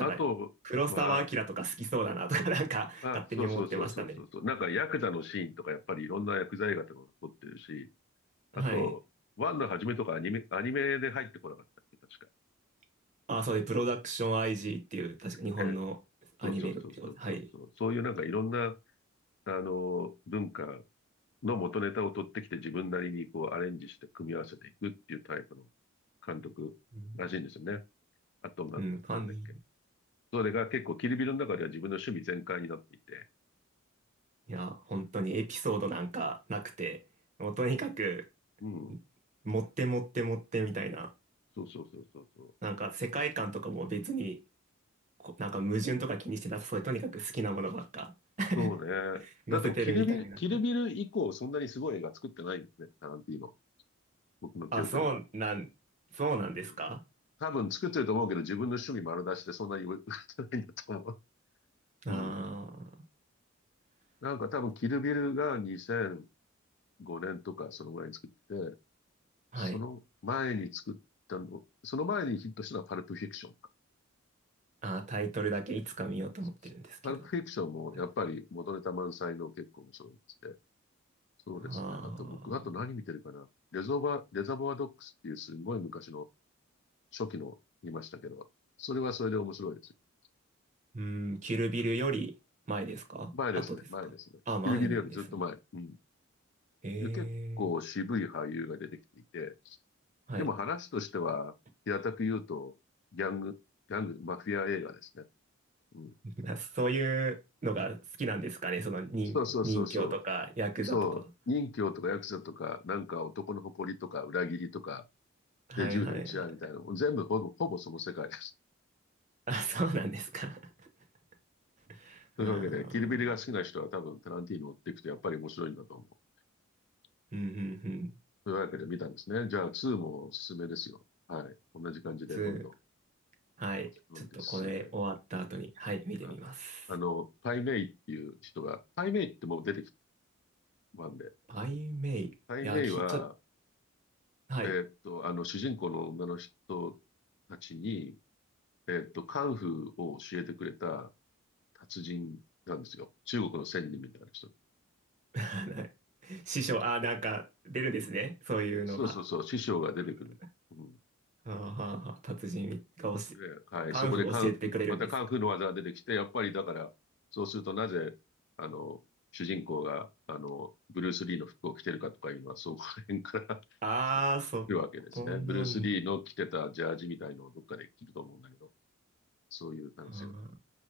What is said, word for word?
あと、黒澤明とか好きそうだなとか、なんか勝手に思ってましたね。なんかヤクザのシーンとかやっぱりいろんなヤクザ映画とか撮ってるし、あと、はい、ワンの初めとかアニメ、アニメで入ってこなかったっけ、確か。あ、そうで、プロダクション アイジー っていう、確か日本のアニメ。そういうなんかいろんな、あの、文化の元ネタを取ってきて自分なりにこうアレンジして組み合わせていくっていうタイプの監督らしいんですよね。うん、あと、なんだっけ。それが結構キルビルの中では自分の趣味全開になっていて。いや、本当にエピソードなんかなくて、もうとにかく、うん、持って持って持ってみたいな。そうそうそうそうそう。なんか世界観とかも別に、なんか矛盾とか気にしてなさそうで、とにかく好きなものばっか。そうね。載せてるみたいな。キルビル以降、そんなにすごい映画作ってないんですね、タランティーノ。僕の記憶。あ、そうなん、そうなんですか？多分作ってると思うけど、自分の趣味丸出しでそんなに売ってないんだと思う。ああ。なんか多分キルビルがにせんごねんとかそのぐらいに作って、はい、その前に作ったの、その前にヒットしたのはパルプフィクションか。ああ、タイトルだけいつか見ようと思ってるんですけど。パルプフィクションもやっぱり元ネタ満載の結構面白いですね。そうですね。あと僕、あと何見てるかな。レゾバ、レザボアドックスっていうすごい昔の初期の見ましたけど、それはそれで面白いですよ。うん、キルビルより前ですか？前ですね。前ですね。あ、前ですね。キルビルよりずっと前。うん。で結構渋い俳優が出てきていて、はい、でも話としては平たく言うとギャング、ギャング、マフィア映画ですね。うん、そういうのが好きなんですかね、その人侠とかヤクザとか。人侠とかヤクザとか、なんか男の誇りとか裏切りとか、で銃の治安みたいな、はいはい、全部ほぼ、ほぼその世界です。あ、そうなんですか。というわけで、キルビルが好きな人は多分タランティーノを追っていくとやっぱり面白いんだと思う。うんうんうん。というわけで見たんですね。じゃあツーもおすすめですよ。はい。同じ感じで今度。はい。ちょっとこれ終わった後に、はい、見てみます。あの、パイメイっていう人が、パイメイってもう出てきたワンで。パイメイパイメイは、はい、えー、っと、あの、主人公の女の人たちに、えー、っと、カンフーを教えてくれた達人なんですよ。中国の仙人みたいな人。師匠、あ、なんか出るんですね。そういうのが。そうそうそう、師匠が出てくる。うん、ああ、達人が教え、はい、そこで教えてくれるんです。またカンフーの技が出てきて、やっぱりだから、そうするとなぜ、あの、主人公が、あの、ブルース・リーの服を着てるかとかいうのは、そこら辺からああ、そう。来るわけですね。ブルース・リーの着てたジャージみたいのをどっかで着ると思うんだけど、そういう男性。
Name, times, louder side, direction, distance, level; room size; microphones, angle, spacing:
voice 1, 0.0-0.5 0.9-1.2 3.0-7.9 8.6-9.0 9.4-11.6 15.6-15.8 16.4-18.8 19.5-20.8 21.4-25.6 26.2-26.7 27.1-27.8 28.6-28.8 29.1-29.3 30.3-32.8 33.1-33.2 38.6-38.9 41.6-42.5 48.6-53.5 54.4-55.2 57.4-61.2 62.1-62.4 64.2-66.2 67.0-68.2 68.5-68.7 69.6-71.0 71.3-73.5 77.0-80.2 80.4-80.6 81.5-83.5 83.7-86.3 87.1-87.6 87.8-88.4 88.8-89.8 93.3-94.3 94.6-96.0 97.0-97.3 97.6-99.0 99.3-99.8 100.4-101.5 101.9-102.7 103.1-103.6 103.9-105.3 105.9-106.1 109.3-110.2 110.8-115.0 115.8-118.5 122.4-126.0 128.5-131.0 131.3-132.7 134.1-134.9 136.2-136.4 136.9-139.9 140.9-141.3 142.5-143.3 144.6-147.0 147.5-148.2 148.9-151.1 151.9-152.4 152.7-154.5 159.0-160.4 160.7-161.0 163.4-164.5 164.9-166.9 167.3-168.1 168.6-169.0 169.3-170.7 170.9-173.6 174.7-178.6 179.5-180.3, left 4 dB, 55° left, 0.4 m, -35 dB
voice 2, 0.6-4.2 8.5-8.9 13.3-16.0 16.4-17.5 28.8-29.5 34.5-37.0 37.4-38.2 39.4-41.1 42.6-44.4 45.2-48.1 48.4-48.7 49.5-50.4 54.7-55.7 56.1-57.0 62.0-62.8 69.5-69.8 74.8-77.0 81.6-82.5 90.9-92.3 92.7-93.3 93.7-93.8 94.5-94.9 96.8-97.6 100.3-100.5 106.4-109.4 109.6-111.0 115.7-116.3 119.5-120.6 121.9-122.8 127.3-128.1 132.3-132.6 133.6-136.9 141.5-142.3 142.6-143.2 144.5-144.7 155.3-155.9 156.2-159.1 161.5-163.3 163.9-165.1 173.8-174.7 175.2-176.0 180.1-180.5, right 3 dB, 35° right, 0.7 m, -34 dB
5.8 x 2.6 x 3.1 m
head